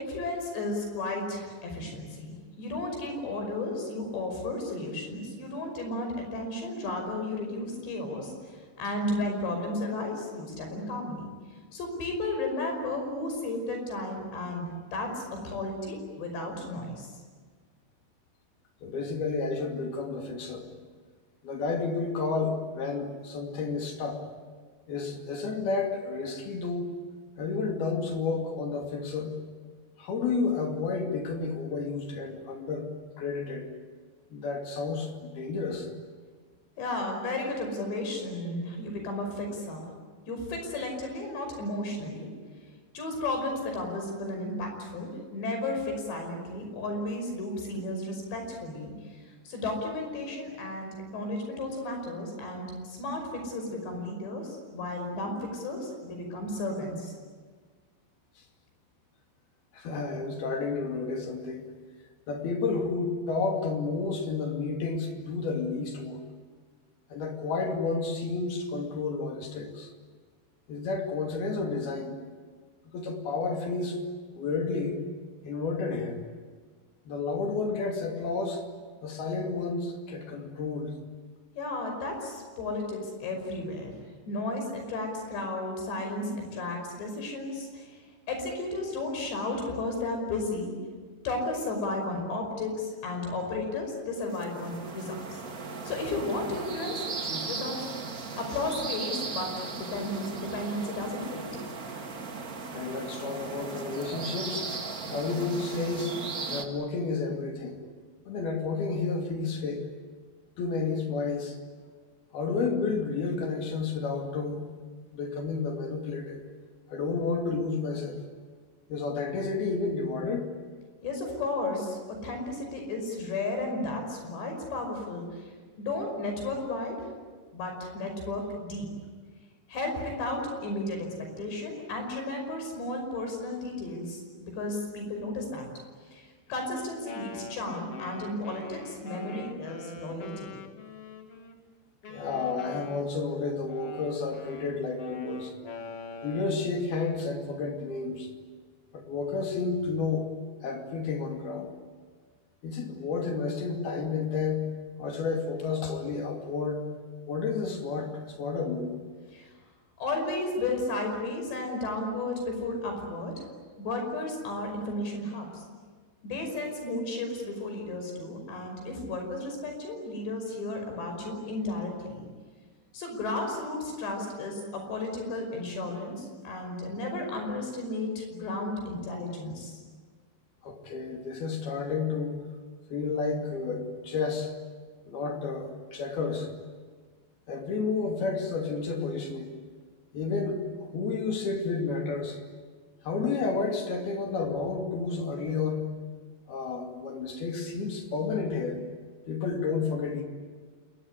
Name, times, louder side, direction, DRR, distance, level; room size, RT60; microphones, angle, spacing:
voice 1, 0.0-11.3 11.7-17.1 36.8-39.9 40.3-42.3 42.9-49.2 49.5-57.1 81.6-83.9 84.3-88.0 88.3-90.7 91.2-95.3 95.8-97.8 98.3-101.5 121.0-125.5 125.8-127.0 127.5-128.9 129.7-131.1 131.4-135.7 136.1-140.6 159.3-159.5 160.0-163.4 163.8-165.7 166.2-172.2 172.9-179.8, left 2 dB, 80° left, 4 dB, 7.6 m, -33 dB
voice 2, 18.8-20.7 21.4-24.2 24.9-26.9 27.4-29.3 30.0-32.9 33.2-33.7 34.3-35.9 59.7-61.7 62.3-66.2 67.1-69.9 70.7-72.2 72.9-74.0 74.3-75.0 75.4-76.2 77.1-78.6 79.0-80.9 102.7-104.7 105.1-106.2 106.5-107.8 108.3-109.9 110.6-111.6 112.3-114.6 115.1-116.4 116.9-118.2 118.9-120.5 142.1-145.5 146.2-148.3 148.9-150.3 150.6-151.7 152.6-154.7 155.0-156.9 157.3-158.9 180.6-182.4 182.9-184.5 185.1-186.5 187.5-189.5 190.1-192.4 193.0-195.9 196.5-198.8 199.3-200.2, left 4 dB, 65° left, 3 dB, 4.4 m, -31 dB
sound 1, 94.2-106.6, right 4 dB, 75° right, 0.8 m, -37 dB
Wind instrument woodwind instrument, 136.8-141.5 142.0-146.7, left 4 dB, 45° left, 2.5 m, -44 dB
28.0 x 21.0 x 9.8 m, 1.5 s
omnidirectional pair, 4.9 m